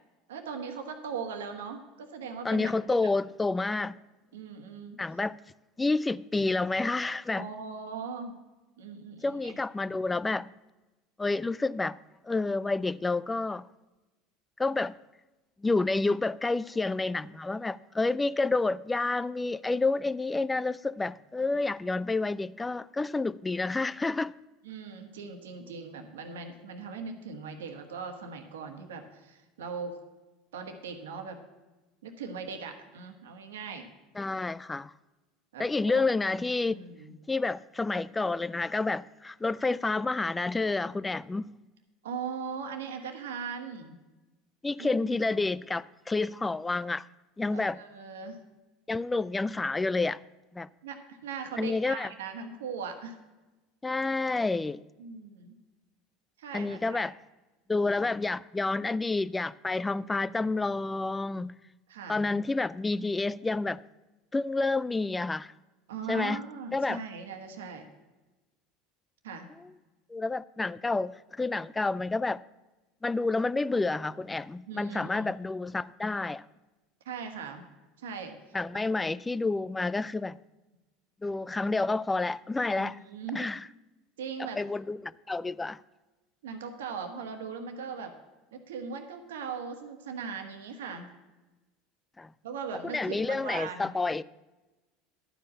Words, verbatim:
เออตอนนี้เขาก็โตกันแล้วเนาะก็แสดงว่าตอนนี้เขาโตโตมากอืมอืมหนังแบบยี่สิบปีแล้วไหมคะแบบอ๋ออืมช่วงนี้กลับมาดูแล้วแบบเฮ้ยรู้สึกแบบเออวัยเด็กเราก็ก็แบบอยู่ในยุคแบบใกล้เคียงในหนังอะว่าแบบเอ้ยมีกระโดดยางมีไอ้นู้นไอ้นี้ไอ้นั่นรู้สึกแบบเอออยากย้อนไปวัยเด็กก็ก็สนุกดีนะคะ อืมจริงจริงจริงแบบมันมันมันทำให้นึกถึงวัยเด็กแล้วก็สมัยก่อนที่แบบเราตอนเด็กๆเนาะแบบนึกถึงวัยเด็กอ่ะอืมเอาง่ายได้ค่ะๆแบบแล้วอีกเรื่องหนึ่งนะที่อืมที่แบบสมัยก่อนเลยนะก็แบบรถไฟฟ้ามาหานะเธออ่ะคุณแอมอ๋ออันนี้แอนก็ทันพี่เคนธีรเดชกับคริสหอวังอ่ะยังเแบบออยังหนุ่มยังสาวอยู่เลยอ่ะแบบหน้าหน้าเขาอันเด็กมากนี้ก็แบบเลยนะทั้งคู่อ่ะใช่อืมใช่อันนี้ค่ะก็แบบดูแล้วแบบอยากย้อนอดีตอยากไปท้องฟ้าจำลองตอนนั้นค่ะที่แบบ บี ที เอส ยังแบบเพิ่งเริ่มมีอะค่ะอ๋อใช่ไหมก็แบบ ใช่น่าจะใช่ค่ะดูแล้วแบบหนังเก่าคือหนังเก่ามันก็แบบมันดูแล้วมันไม่เบื่อค่ะคุณแอมอืมันสามารถแบบดูม ซ้ำได้อะใช่ค่ะใช่หนังใหม่ๆที่ดูมาก็คือแบบดูครั้งเดียวก็พอแหละไม่แล้ว อืมจริง กลับแบบไปวนดูหนังเก่าดีกว่าหนังเก่าๆอ่ะพอเราดูแล้วมันก็แบบนึกถึงวันเก่าๆสนุกสนานอย่างนี้ค่ะค่ะแล้วก็แบแล้วคุณแอมบนึกถึงมีเรื่องไหนวานสปอยอีก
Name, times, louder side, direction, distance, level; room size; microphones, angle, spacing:
voice 1, 0.3-2.7 3.7-3.9 4.3-5.0 7.3-8.4 8.8-9.6 24.6-30.0 30.5-31.4 32.0-33.9 35.5-36.0 36.7-37.1 42.0-44.0 44.8-45.4 47.5-48.4 50.8-53.2 55.0-55.6 56.4-57.1 61.9-62.2 65.9-67.9 69.2-69.5 74.7-75.4 77.0-77.6 78.0-78.3 78.7-78.9 82.7-83.4 84.2-84.6 86.4-88.1 88.5-91.1 92.4-93.9, right 5 dB, 85° right, 1.3 m, -39 dB
voice 2, 2.4-3.9 5.0-5.4 5.8-7.5 9.2-10.5 11.2-12.0 12.2-13.7 14.6-14.9 15.6-24.3 34.2-34.9 35.6-36.8 37.3-41.5 44.6-47.1 47.4-47.8 48.9-50.2 50.5-50.7 51.6-52.1 53.8-54.8 56.5-57.1 57.7-61.5 62.1-63.8 64.3-65.5 66.1-66.4 66.7-67.0 70.1-72.4 73.0-76.4 78.5-80.4 81.2-83.0 83.3-83.6 84.6-85.8 92.2-92.3 92.8-94.2, left 3 dB, 15° left, 0.3 m, -29 dB
11.5 x 5.2 x 8.3 m
hypercardioid pair, 90°, 0 cm